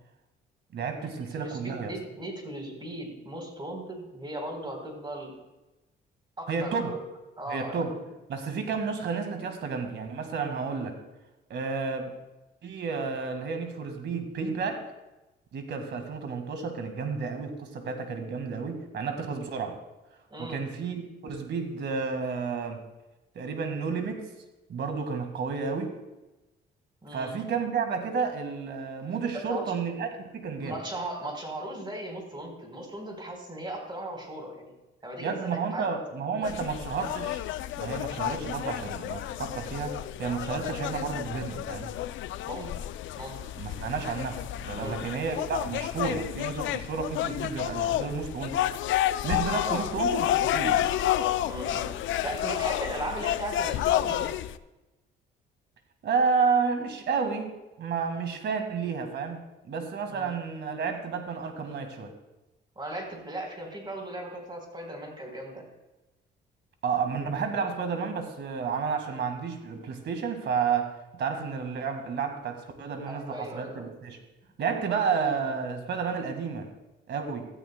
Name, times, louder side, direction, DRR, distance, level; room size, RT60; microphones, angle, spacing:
voice 1, 0.7-1.9 6.5-7.0 7.5-7.9 8.3-11.0 11.5-12.1 12.6-14.8 15.5-19.8 20.4-22.8 23.3-24.2 24.7-25.9 27.1-30.8 35.2-37.4 37.8-41.9 43.6-48.5 49.2-50.9 56.0-62.1 66.8-74.2 74.6-76.7 77.1-77.5, right 5 dB, 65° right, 6 dB, 1.8 m, -31 dB
voice 2, 1.4-5.3 6.4-7.0 7.4-7.8 20.3-20.6 27.0-27.4 29.3-29.6 30.6-34.7 35.0-35.9 36.4-36.7 42.5-42.7 43.2-43.4 44.8-45.1 49.6-49.9 51.4-51.9 52.2-54.4 60.1-60.3 62.8-65.6 73.1-73.9 74.8-74.9, right 1 dB, 25° right, 2 dB, 3.7 m, -37 dB
sound 1, 36.4-54.6, left 12 dB, 75° left, 0.4 m, -30 dB
16.0 x 13.5 x 2.2 m, 1.0 s
cardioid pair, 90°, 20 cm